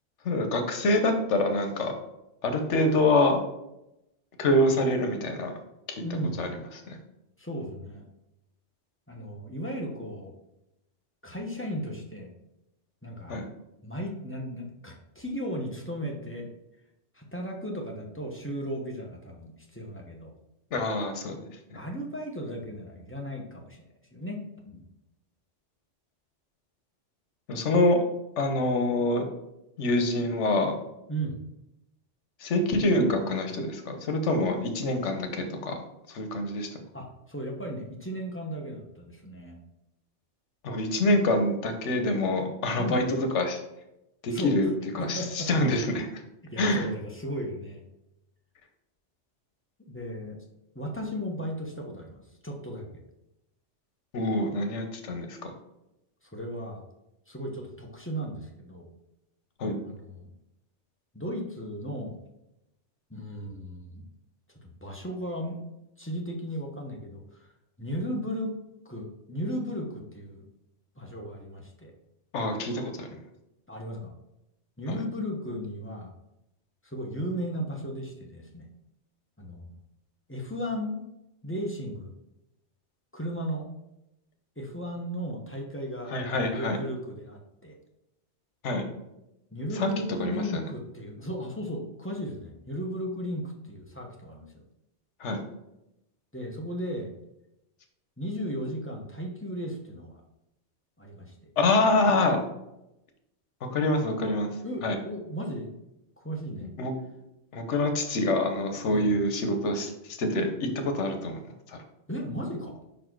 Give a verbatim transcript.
ただ学生だったらなんか、ある程度は許容されるみたいな聞いたことあうん。りますね。そうですね。あの、いわゆるこう、会社員として、なんか、はい。毎、なんなんか企業に勤めて働くとかだと就労ビザが多分必要だけど、ああ、そうですね。アルバイトだけならいらないかもしれないですよね。うん。その、あのー友人は、うん。正規留学の人ですか？それともいちねんかんだけとか、そういう感じでしたか？あ、そう、やっぱりね、いちねんかんだけだったですね。あ、いちねんかんだけでもアルバイうん。トとかしできそう。るっていうか、ししちゃうんですね。いや、そう、だからすごいよね。で、私もバイトしたことあります。ちょっとだけ。おお、何やってたんですか？それは、すごいちょっと特殊なんですけど、はい。あの、ドイツの、うーん、ちょっと場所が地理的にわかんないけど、ニュルブルク、ニュルブルクっていう場所がありまして、ああ、聞いたことあります。ありますか？ニュはい。ルブルクには、すごい有名な場所でしてですね、あの、エフワン レーシング、車の エフワン の大会がはいはいニュルはい。ブルクであって、はい。ニュルブルサーキットがあクリンりますよね。クっていう、そう、あ、そうそう、詳しいですね。ニュルブルクリンクっていうサーキットがあるんですよ。はい。で、そこでにじゅうよじかん耐久レースっていうのがありまして。ああ、わかりますわかります。え、はい。お、マジ詳しいね。ぼ僕の父が、あの、そううん。いう仕事をししてて、行ったことあると思います、多分。え、マジか。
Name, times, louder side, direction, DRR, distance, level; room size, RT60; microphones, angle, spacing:
voice 1, 0.2-1.9 2.4-3.4 4.4-5.5 5.9-6.0 6.4-7.0 13.3-13.4 20.7-21.4 27.5-28.0 28.4-29.2 29.8-30.7 32.4-35.8 36.1-36.7 40.6-43.6 44.2-44.7 44.9-46.2 46.6-46.9 54.1-55.5 59.6-59.8 72.3-73.2 74.9-75.0 86.1-86.8 88.6-88.8 89.7-89.9 90.2-90.6 95.2-95.4 101.6-102.4 103.7-104.5 104.8-105.0 106.8-106.9 107.5-111.4 111.7-111.8, left 2 dB, 90° left, 5 dB, 1.2 m, -26 dB
voice 2, 6.0-6.5 7.4-8.0 9.1-10.3 11.2-12.3 13.0-13.4 13.8-16.5 17.1-20.3 21.7-23.8 24.1-24.8 31.1-31.4 36.9-39.6 42.8-43.0 44.3-44.5 45.0-45.5 46.5-47.8 49.9-50.4 50.7-52.9 56.2-56.8 57.3-58.9 59.8-60.3 61.1-62.2 63.1-64.0 64.6-65.6 66.0-67.4 67.8-68.6 68.8-70.5 71.0-71.9 73.7-74.1 74.8-76.1 76.8-78.7 79.4-79.7 80.3-81.0 81.4-82.1 83.1-83.7 84.6-86.2 86.4-87.8 89.5-94.5 96.3-97.1 98.2-100.2 101.0-101.3 104.6-105.7 106.2-106.7 108.9-109.1 112.1-112.8, equal, 10° left, 0 dB, 0.9 m, -35 dB
5.3 x 4.4 x 4.5 m, 0.88 s
omnidirectional pair, 1.2 m